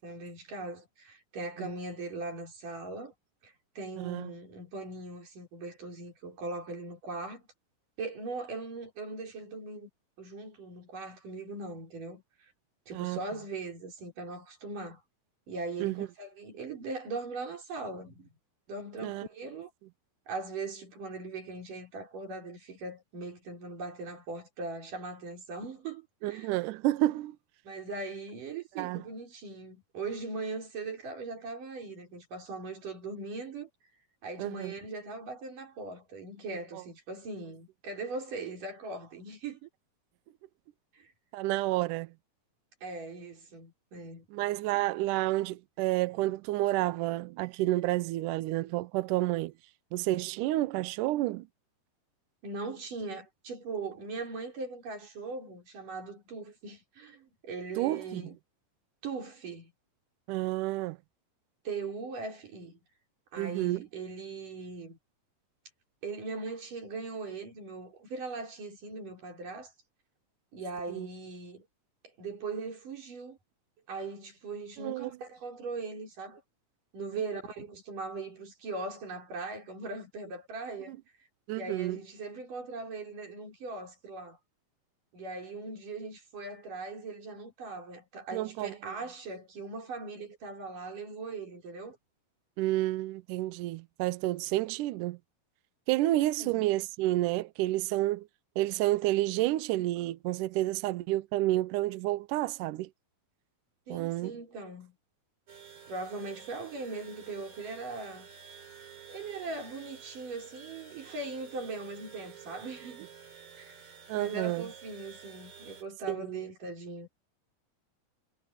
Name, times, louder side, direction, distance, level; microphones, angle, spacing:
voice 1, 0.0-3.1 3.4-7.5 8.0-9.9 10.2-12.2 12.9-15.0 15.5-18.3 18.7-19.7 20.3-26.5 27.6-33.7 34.2-39.7 41.0-41.1 42.8-44.3 52.4-58.4 59.0-59.7 61.7-62.8 63.3-65.0 66.0-69.7 70.5-71.7 72.2-73.4 73.9-76.4 76.9-81.0 81.5-84.4 85.1-92.0 96.4-96.7 103.9-105.0 105.9-108.3 109.1-113.1 113.6-113.8 114.1-117.1, right 3 dB, 60° right, 7.0 m, -40 dB
voice 2, 4.0-4.3 12.9-13.2 15.8-16.1 19.0-19.2 26.2-27.4 28.8-29.0 34.4-34.7 36.7-36.8 41.3-42.1 44.3-49.5 49.9-51.5 57.8-58.2 60.3-61.0 63.4-63.9 70.9-71.1 74.8-75.1 80.9-81.0 81.5-82.0 88.3-88.7 92.6-95.2 95.9-98.3 98.6-102.9 103.9-104.3 114.1-114.7 116.1-116.4, right 16 dB, 80° right, 1.9 m, -30 dB
sound 1, 105.5-115.8, right 7 dB, 40° right, 4.3 m, -51 dB
omnidirectional pair, 4.2 m